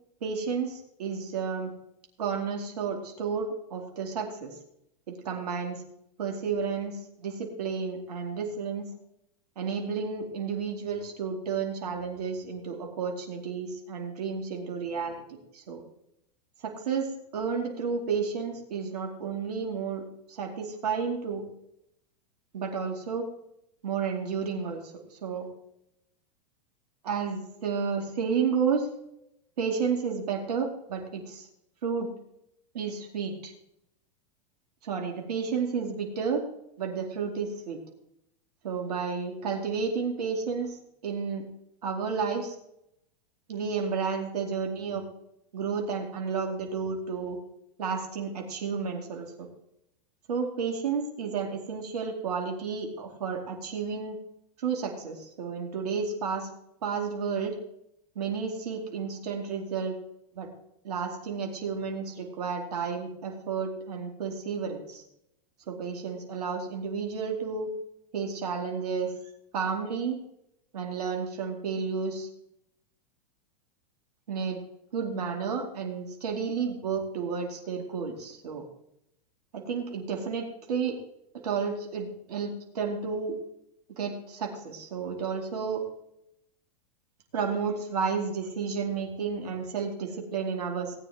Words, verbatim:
Patience is a cornerstone of the success. It combines perseverance, discipline, and resilience, enabling individuals to turn challenges into opportunities and dreams into reality. So, success earned through patience is not only more satisfying to but also more enduring also. So, as the saying goes, patience is better, but its fruit is sweet. Sorry, the patience is bitter, but the fruit is sweet. So, by cultivating patience in our lives, we embrace the journey of growth and unlock the door to lasting achievements also. So, patience is an essential quality for achieving true success. So, in today's fast past world, many seek instant result, but lasting achievements require time, effort, and perseverance. So, patience allows individual to face challenges calmly and learn from failures in a good manner and steadily work towards their goals. So, I think it definitely it also it helps them to get success. So, it also promotes wise decision making and self discipline in ourselves.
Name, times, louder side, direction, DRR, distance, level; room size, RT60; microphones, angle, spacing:
voice 1, 0.2-1.7 2.2-4.6 5.1-5.8 6.2-8.9 9.6-15.8 16.6-20.0 20.3-21.4 22.5-23.3 23.8-24.8 25.1-25.5 27.0-28.9 29.6-31.5 31.8-32.1 32.7-33.5 34.8-36.4 36.8-37.8 38.6-40.8 41.0-41.4 41.8-42.5 43.5-45.0 45.5-47.4 47.8-49.5 50.3-54.2 54.6-56.5 56.8-57.6 58.2-60.0 60.3-60.5 60.8-65.0 65.7-67.7 68.1-69.1 69.5-70.2 70.7-72.3 74.3-74.6 74.9-78.6 79.5-81.0 81.3-83.4 84.0-85.8 87.3-90.9, right 5 dB, 75° right, 2 dB, 2.5 m, -31 dB
17.5 x 9.5 x 3.6 m, 0.80 s
hypercardioid pair, 110°, 20 cm